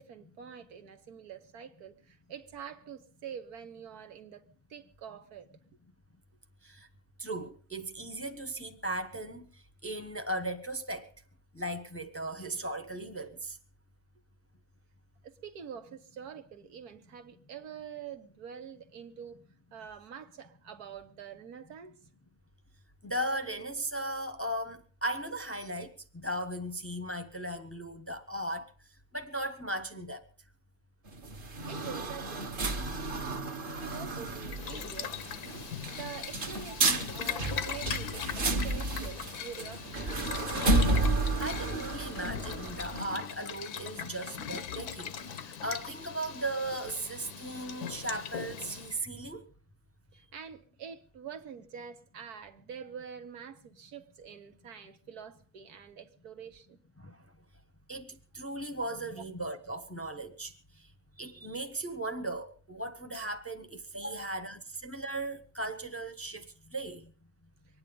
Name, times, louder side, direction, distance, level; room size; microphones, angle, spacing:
voice 1, 0.0-4.4 4.7-5.5 15.2-19.4 19.7-22.0 31.7-32.6 33.2-35.2 35.4-39.9 50.1-56.8, right 7 dB, 90° right, 1.7 m, -46 dB
voice 2, 7.2-11.1 11.5-13.6 23.0-28.7 29.1-30.2 41.4-49.5 57.0-57.2 57.9-60.9 61.2-67.1, right 1 dB, 10° left, 0.8 m, -37 dB
sound 1, 31.1-43.1, right 2 dB, 40° right, 1.3 m, -32 dB
Boiling, 34.4-49.0, left 8 dB, 90° left, 1.5 m, -40 dB
24.0 x 9.7 x 5.2 m
omnidirectional pair, 1.6 m